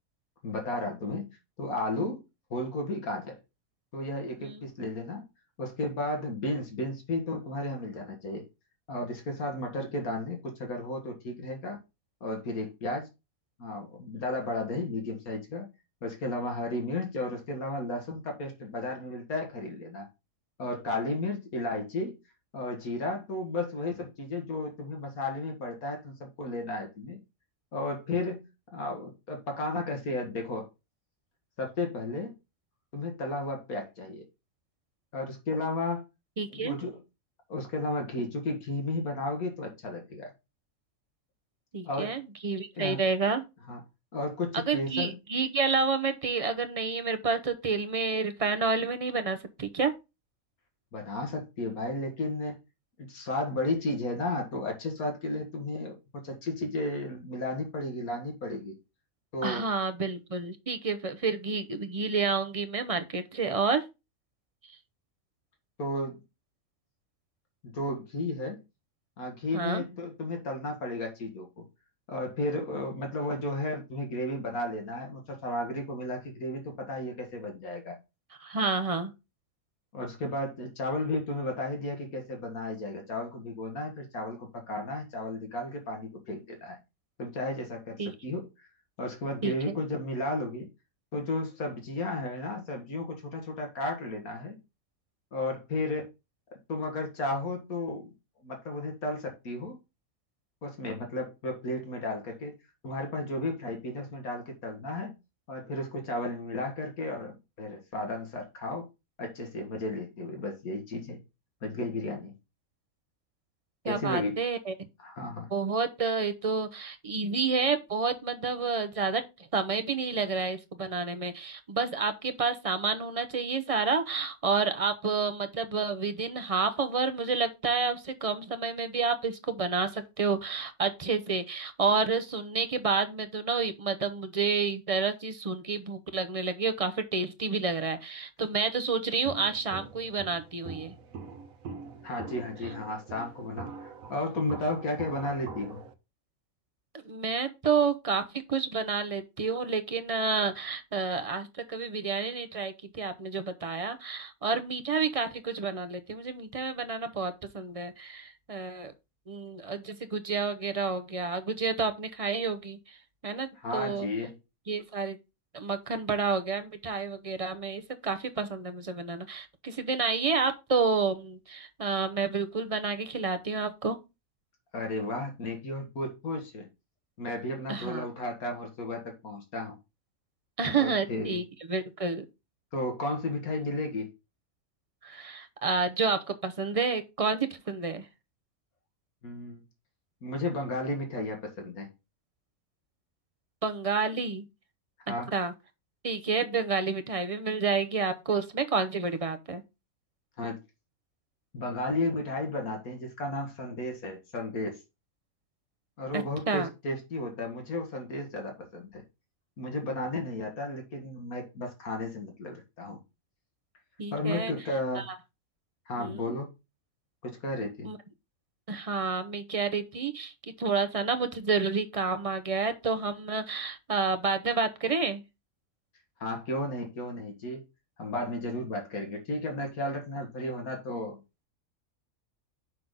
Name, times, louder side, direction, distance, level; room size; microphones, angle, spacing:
voice 1, 0.4-1.3 1.6-2.2 2.5-3.4 3.9-5.2 5.6-8.4 8.9-11.8 12.2-13.1 13.6-15.7 16.0-20.1 20.6-22.2 22.5-27.2 27.7-28.5 28.7-30.7 31.6-32.3 32.9-34.2 35.1-36.0 36.5-37.0 37.5-40.3 41.9-42.1 42.8-43.0 43.7-43.8 44.1-45.2 50.9-52.6 53.0-58.8 59.3-59.7 65.8-66.2 67.6-68.6 69.2-71.7 72.1-78.0 79.9-86.8 87.2-88.0 88.2-88.7 89.0-90.7 91.1-94.6 95.3-96.1 96.7-98.1 98.4-99.8 100.6-102.5 102.8-105.2 105.5-108.9 109.2-111.2 111.6-112.3 113.9-114.4 115.0-115.5 142.0-145.8 163.6-164.4 174.7-176.7 177.2-179.8 180.8-181.4 182.7-184.1 189.2-189.6 190.2-191.9 195.1-195.3 200.4-200.6 201.5-204.8 206.0-209.0 209.6-213.0 214.1-215.1 215.9-216.5 217.2-217.9 226.2-227.6 228.0-231.2, left 2 dB, 85° left, 2.1 m, -33 dB
voice 2, 36.4-36.8 41.7-43.4 44.5-49.9 59.4-63.9 64.6-64.7 69.5-69.8 78.4-79.1 88.0-88.1 89.4-89.8 113.8-114.7 115.2-119.2 119.5-140.9 147.0-158.9 159.3-163.0 163.2-164.1 164.7-165.2 165.5-174.0 177.7-178.0 180.6-182.2 185.0-188.1 193.6-194.4 195.1-195.5 196.0-199.6 206.1-206.7 214.0-214.5 215.0-215.2 216.0-216.3 217.8-218.0 218.7-225.2, right 4 dB, 35° right, 0.6 m, -30 dB
Walk footsteps, 139.2-145.9, right 5 dB, 75° right, 1.3 m, -44 dB
6.6 x 5.6 x 3.7 m
omnidirectional pair, 1.5 m